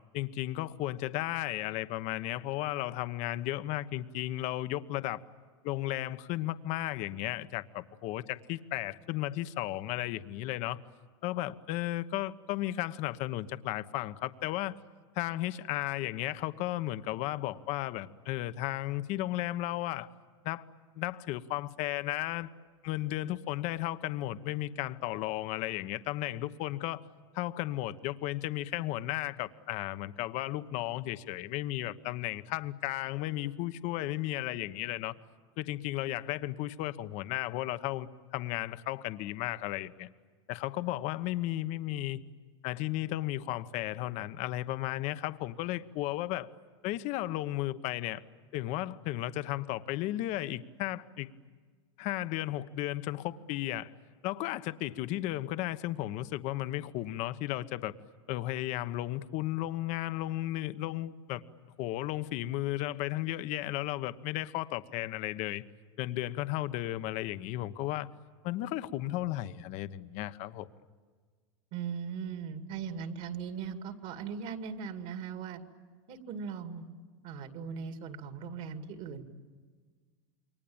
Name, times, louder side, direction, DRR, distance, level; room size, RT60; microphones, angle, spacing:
voice 1, 0.1-5.2 5.6-10.8 11.2-14.7 15.1-20.1 20.4-20.6 21.0-22.5 22.8-27.0 27.3-35.1 35.6-40.1 40.5-42.2 42.6-46.5 46.8-48.2 48.5-51.3 52.0-53.9 54.2-57.9 58.3-61.4 61.8-65.6 66.0-68.1 68.4-70.7, left 15 dB, 50° left, 13 dB, 1.1 m, -34 dB
voice 2, 71.7-75.6 76.1-76.9 77.2-79.2, right 6 dB, 50° right, 6 dB, 2.5 m, -39 dB
28.5 x 23.5 x 8.8 m, 1.5 s
supercardioid pair, 130°, 16 cm